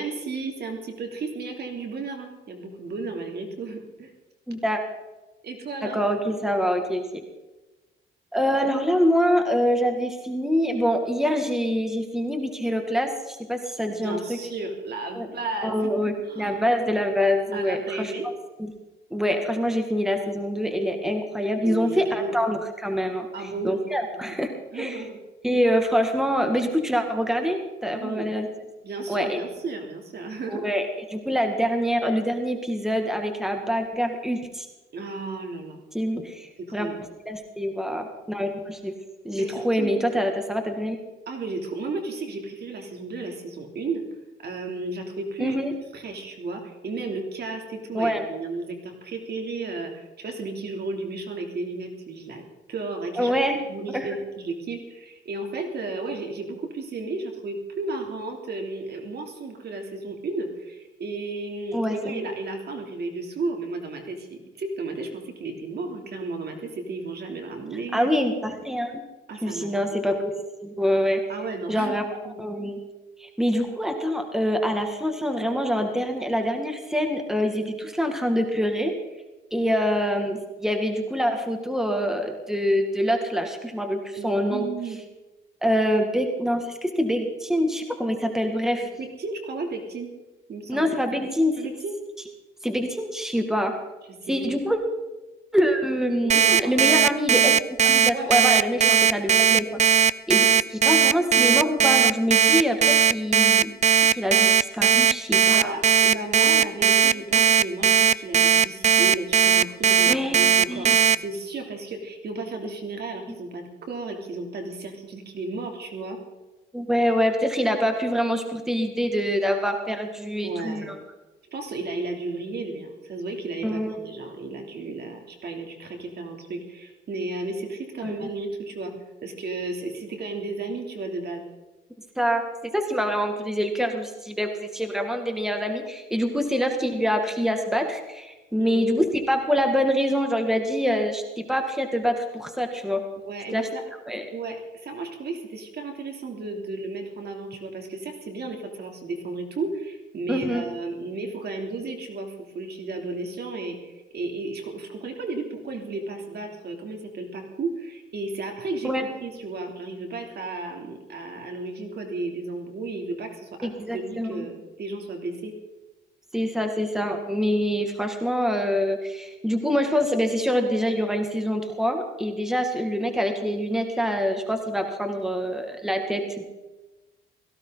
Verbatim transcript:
Même si c'est un petit peu triste, mais il y a quand même du bonheur, hein. Il y a beaucoup de bonheur malgré tout. Et toi alors? D'accord, OK, ça va, OK, OK. Heu, alors là, moi, heu, j'avais fini bon, hier, j'ai j'ai fini Week Hero Class, je sais pas si ça te dit un Bien truc? sûr, la Ouais, base. oh ouais, la base de la base, À ouais, franchement, l'appareil. c'est ouais, franchement, j'ai fini la saison deux, elle est incroyable. Ils ont fait attendre quand même, hein. Ah bah Ils ont fait oui. et heu, franchement mais du coup, tu l'as regardé? Tu as regardé la Oui, bien sûr, ouais bien sûr, bien sûr. ouais et du coup, la dernière le dernier épisode avec la bagarre ultime, Oh là là, c'est trop vraiment, bien. là, c'était waouh! Non, mais moi, j'ai j'ai trop aimé. Toi, tu as tu as ça va, tu as bien aimé? Ah mais j'ai trop moi moi, tu sais que j'ai préféré la saison deux à la saison une, hem, je la trouvais Mmh plus mh. fraîche, tu vois? Et même le cast et tout, moi, il y a il y Ouais. a un de mes acteurs préférés, heu, tu vois, celui qui joue le rôle du méchant avec les lunettes, lui, je l'adore, avec les cheveux Ouais. je le kiffe et en fait, heu, ouais, j'ai j'ai beaucoup plus aimé, je la trouvais plus marrante, hem, moins sombre que la saison une et Ouais, et c'est ouais et vrai. la et la fin, le réveil de Sue, mais moi, dans ma tête, il tu sais que dans ma tête, je pensais qu'il était mort, hein, clairement, dans ma tête, c'était: «Ils vont jamais le ramener». Ah oui, il partait, hein. Ah Je me ça suis m'a dit: «Non, c'est pas possible». Ouais, ouais, Ah ouais, non. genre vraiment, oui. Mais du coup, attends, heu, à la fin, fin, vraiment, genre derni la dernière scène, heu, ils étaient tous là en train de pleurer et hem, il y avait du coup la photo, heu, de de l'autre là, je sais plus, je me rappelle plus son nom. Oui. Heu, Bec non, est-ce que c'était Bekdin? Je sais pas comment il s'appelle, bref. Bekdin, je crois, ouais, Bekdin, il me Non, semble. c'est pas Bekdin, Pas c'est Bekdin? c'est c'est Bekdin? Je sais pas. Je sais C'est du coup, plus. le, mmh, le meilleur ami, le ex ouais, voilà, le méchant, c'est ça, le bad guy, quoi et du coup, je sais pas vraiment s'il est mort ou pas, genre je me dis, heu, peut-être il peut-être il a juste disparu, je sais pas. Bah bah, moi, la vérité, je pense qu'il est mort, je pense qu'il a été suicidé, il a dû faire un truc, ils ont pas trouvé son corps. Ouais. C'est sûr, parce qu'ils vont pas faire de funérailles alors qu'ils ont pas de corps et qu'ils ont pas de certitude qu'il est mort, tu vois? Ouais, ouais, peut-être il a pas pu vraiment supporter l'idée de d'avoir perdu et tout, genre. Ouais. Je pense il a il a dû vriller lui, hein. Ça se voyait qu'il allait pas bien Mmh. déjà, hein. Il a dû il a je sais pas, il a dû craquer, faire un truc. Mais heu, mais c'est triste quand même Mmh. malgré tout, tu vois? Parce que c'est c'était quand même des amis, tu vois, de base. C'est ça, c'est ça ce qui m'a vraiment brisé le cœur. Je me suis dit: «Bah, vous étiez vraiment des meilleurs amis» et du coup, c'est l'autre qui lui a appris à se battre, mais du coup, c'était pas pour la bonne raison. Genre, il lui a dit, heu: «Je t'ai pas appris à te battre pour ça», tu vois? Ouais J'étais et là, puis j'étais ça là: «Ouais». ouais, ça, moi, je trouvais que c'était super intéressant de de le mettre en avant, tu vois? Parce que certes, c'est bien des fois de savoir se défendre et tout, mais Mmh mh. heu, mais il faut quand même doser, tu vois? Faut faut l'utiliser à bon escient et et et je com je comprenais pas au début pourquoi il voulait pas se battre, heu, comment il s'appelle? Pacu et c'est après que j'ai Ouais. compris, tu vois? Genre, il veut pas être à, mmh, à à l'origine, quoi, des des embrouilles, il veut pas que ce soit à cause de lui Exactement. que des gens soient blessés. C'est ça, c'est ça. Mais franchement, heu, du coup, moi, je pense, beh, c'est sûr, déjà, il y aura une saison trois et déjà, ce le mec avec les lunettes là, heu, je pense qu'il va prendre, heu, la tête.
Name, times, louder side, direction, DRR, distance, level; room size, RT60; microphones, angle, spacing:
voice 1, 0.0-4.1 5.4-6.0 13.9-16.5 17.5-18.3 21.6-22.4 23.3-23.8 24.1-24.4 24.7-25.2 27.9-28.3 28.8-30.7 34.9-35.8 36.6-36.9 39.3-39.9 41.3-44.0 44.4-45.6 45.9-53.4 53.7-68.1 69.3-69.8 71.3-72.4 84.2-85.0 89.0-90.1 90.5-90.9 91.6-91.9 94.2-94.5 96.2-96.7 98.1-98.4 99.5-99.6 105.3-116.2 120.4-121.0 121.5-128.9 129.2-131.4 138.6-139.0 143.2-143.8 144.3-165.5, right 3 dB, 55° right, 3 dB, 3.2 m, -33 dB
voice 2, 4.5-4.8 5.8-7.0 8.3-14.4 15.1-15.3 15.6-18.1 18.6-18.7 19.1-23.3 23.6-25.0 25.4-28.5 29.1-29.4 30.5-34.7 35.9-36.9 37.3-38.9 39.2-41.0 45.4-45.7 47.9-48.2 53.2-53.6 53.9-54.1 61.7-62.2 67.9-68.9 69.4-70.3 70.6-71.2 71.7-72.0 72.4-72.8 73.2-78.9 79.5-84.6 85.6-88.9 90.7-91.6 92.6-93.7 94.3-94.8 95.5-97.5 97.8-99.7 100.3-103.7 104.0-105.7 110.1-110.4 110.7-111.0 116.7-121.0 123.6-124.0 128.0-128.3 132.2-132.4 132.7-143.0 143.5-143.7 144.1-144.3 150.3-150.6 158.8-159.1 163.6-164.4 166.3-176.4, equal, ahead, 4 dB, 2.2 m, -25 dB
Alarm, 96.3-111.1, right 7 dB, 35° right, 0.5 m, -17 dB
18.0 x 16.0 x 4.1 m, 1.1 s
cardioid pair, 90°, 20 cm